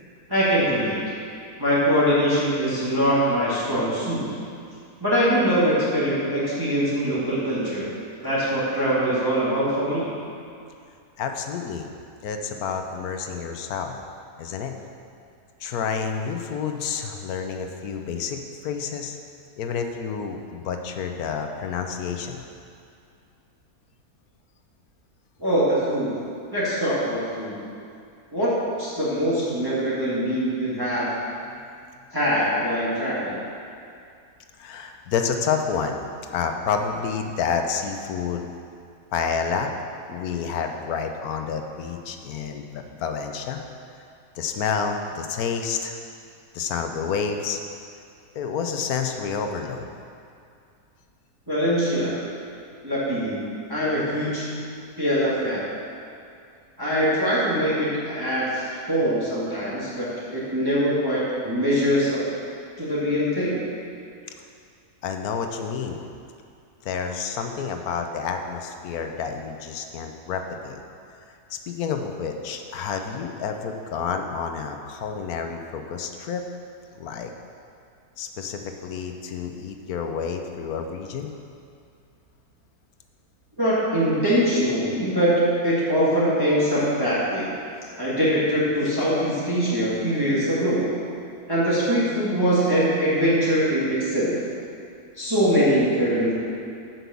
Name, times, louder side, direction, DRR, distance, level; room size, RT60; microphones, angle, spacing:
voice 1, 0.3-1.0 1.6-4.2 5.0-7.9 8.2-10.1 25.4-26.1 26.5-27.6 28.3-31.1 32.1-33.4 51.5-52.1 52.8-54.6 55.0-55.6 56.8-62.2 62.8-63.6 83.6-87.5 88.0-90.8 91.5-94.3 95.2-96.3, equal, 15° right, -9 dB, 1.7 m, -23 dB
voice 2, 11.2-11.9 12.2-13.9 14.4-14.7 15.6-19.2 19.6-22.4 34.6-36.1 36.3-38.5 39.1-39.7 40.1-43.6 44.3-46.0 46.5-47.6 48.3-49.9 65.0-66.1 66.8-70.8 71.5-76.4 77.0-77.3 78.2-81.3, left 6 dB, 75° left, 5 dB, 1.2 m, -29 dB
7.9 x 6.2 x 6.9 m, 2.4 s
omnidirectional pair, 1.6 m